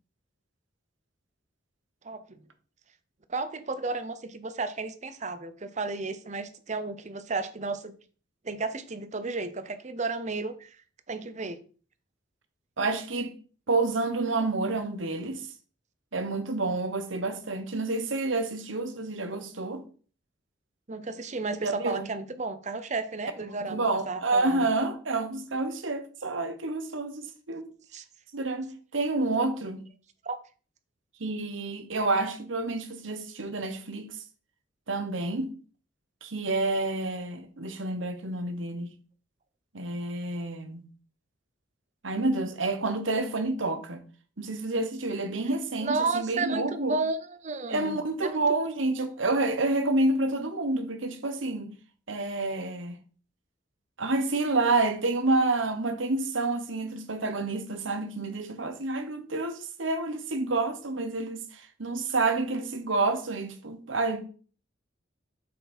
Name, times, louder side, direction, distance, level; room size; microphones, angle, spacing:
voice 1, 2.0-2.4 3.3-8.0 8.4-10.8 11.1-11.6 20.9-24.7 27.9-28.0 29.3-29.4 30.2-30.4 45.8-48.6, right 3 dB, 40° right, 0.8 m, -33 dB
voice 2, 12.8-13.3 13.7-15.5 16.1-19.8 21.6-22.1 23.5-27.7 28.3-29.8 31.2-34.1 34.9-35.5 36.2-38.9 39.7-40.8 42.0-44.0 44.4-47.0 47.7-51.7 52.1-53.0 54.0-64.3, right 2 dB, 90° right, 1.2 m, -29 dB
7.4 x 5.9 x 4.3 m
head